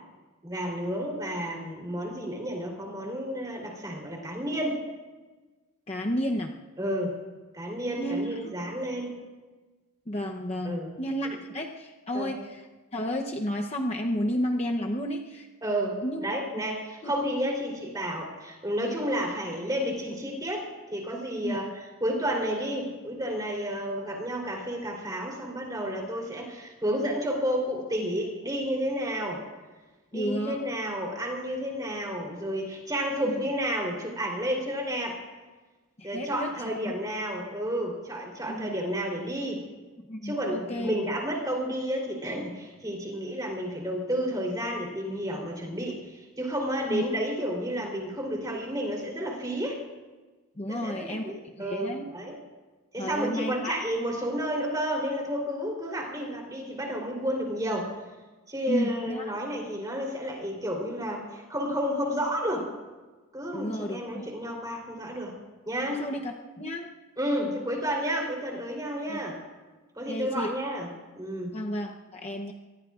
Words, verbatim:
gà nướng và món gì nữa nhỉ? Nó có món ờ, đặc sản gọi là cá niên. Cá niên à? Ừ, cá niên, cá Nghe niên rán lên. Vâng, vâng, Ừ, nghe lạ thật đấy. Ôi, ừ, trời ơi, chị nói xong mà em muốn đi Măng Đen lắm luôn ấy. ừ, Nhưng đấy, này, chị không thì nhá, chị chị bảo, ừ, nói chung là phải lên lịch trình chi tiết, thì có gì ờ, vâng, cuối tuần này đi, cuối tuần này ờ, gặp nhau cà phê cà pháo, xong bắt đầu là tôi sẽ hướng dẫn cho cô cụ tỷ đi như thế nào, đi như thế được. nào, ăn như thế nào, rồi trang phục như nào để chụp ảnh lên cho nó đẹp, rồi Hết chọn nước thời chấm. điểm nào, ừ, chọn chọn thời điểm nào để đi, chứ còn Ok, mình đã mất công đi ấy, thì thì chị nghĩ là mình phải đầu tư thời gian để tìm hiểu và chuẩn bị, chứ không á, ừ, đến đấy kiểu như là mình không được theo ý mình, nó sẽ rất là phí ấy. đúng Sẽ sẽ rồi, rất là em phí. cũng nghĩ thế Ừ đấy. đấy, thế Trời xong rồi ơi, chị may còn quá. chạy một số nơi nữa cơ, nên là thôi cứ cứ gặp đi, gặp đi thì bắt đầu mới buôn được nhiều, chứ Ừ, thế á, nói này thì nó sẽ lại kiểu như là không không không rõ được, cứ đúng chị rồi, đúng em nói rồi. chuyện nhau qua không rõ được Hôm nhá. sau đi cà phê nhá. Ừ, thì cuối tuần nhá, cuối tuần ới nhau Ok, nhá, có gì tôi gọi chị. nhá. Ừ. Vâng, vâng, và em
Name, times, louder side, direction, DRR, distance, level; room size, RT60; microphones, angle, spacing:
voice 1, 0.4-4.8 6.8-7.1 7.5-9.2 10.6-10.9 11.2-11.4 12.1-12.3 15.6-21.7 22.0-29.4 30.1-35.2 36.0-39.6 40.2-46.0 46.4-49.8 50.7-52.4 52.9-57.9 58.5-62.7 63.3-65.3 65.7-66.1 67.2-69.4 69.9-70.9 71.1-71.6, equal, 20° right, 0 dB, 3.5 m, -31 dB
voice 2, 5.9-6.5 8.0-8.5 10.1-12.6 12.9-15.5 16.0-16.7 17.0-17.1 21.4-21.6 30.1-30.6 33.3-33.4 36.0-36.5 36.9-37.0 38.5-38.7 40.0-40.9 46.9-47.1 50.6-52.1 53.0-53.7 58.7-59.4 63.5-64.3 65.9-66.9 69.1-69.2 70.1-70.5 71.5-72.5, equal, 30° left, 1 dB, 0.8 m, -32 dB
25.5 x 19.5 x 2.5 m, 1.3 s
head